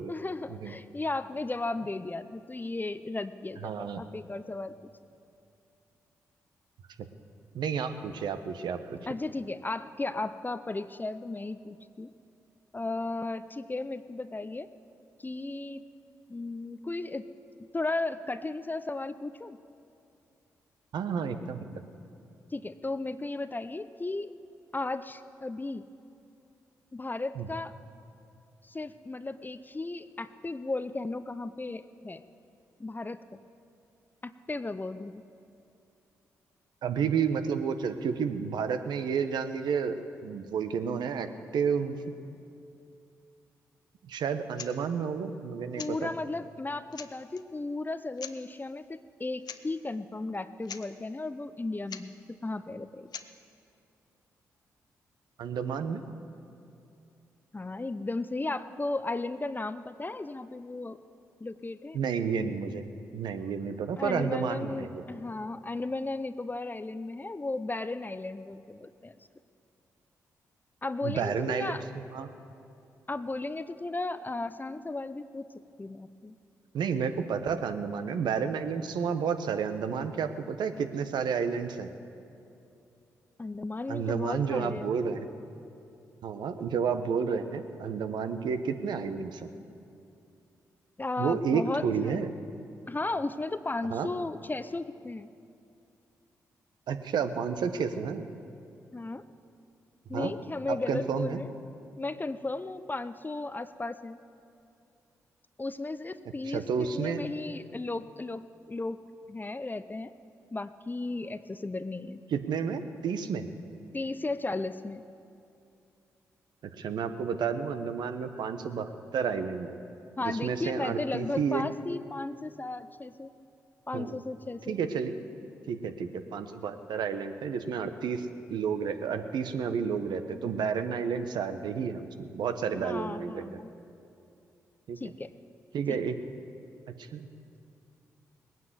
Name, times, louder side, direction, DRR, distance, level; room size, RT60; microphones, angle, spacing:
voice 1, 0.1-4.8 9.1-12.1 12.7-14.7 15.2-15.8 16.3-17.3 17.6-19.6 22.5-24.3 24.7-25.9 26.9-27.7 28.6-32.2 32.8-33.4 34.2-35.2 45.8-53.1 57.5-61.0 61.4-62.0 64.0-69.1 70.8-71.8 73.1-75.5 75.8-76.3 83.4-84.9 91.0-92.2 92.9-95.3 98.9-99.2 100.1-101.5 102.0-104.2 105.6-109.0 109.3-110.1 110.5-112.2 113.9-115.0 120.2-123.3 123.9-124.8 132.8-133.7 135.0-135.3 135.9-136.0, left 2 dB, 25° left, 13 dB, 0.7 m, -35 dB
voice 2, 3.6-4.0 7.5-9.0 20.9-21.8 27.4-27.5 36.8-42.0 44.0-46.1 55.4-56.0 61.9-62.9 63.1-65.0 71.0-72.3 76.7-81.9 83.9-85.3 86.2-89.5 91.2-92.3 93.9-94.1 96.9-98.3 100.1-100.3 100.7-101.4 106.4-107.2 112.3-113.5 116.6-119.8 120.2-121.6 123.9-124.2 124.7-125.1 125.7-133.5 134.9-135.0 135.7-136.2 136.9-137.3, right 6 dB, 70° right, 9 dB, 1.1 m, -31 dB
sound 1, 44.5-44.8 45.7-46.0 46.6-46.7 46.9-47.4 48.2-48.4 49.4-49.6 49.9-50.0 50.3-50.4 50.6-50.9 51.9-52.1 53.1-53.3, left 7 dB, 60° left, 0.9 m, -42 dB
19.0 x 9.4 x 8.0 m, 2.6 s
hypercardioid pair, 40°, 8 cm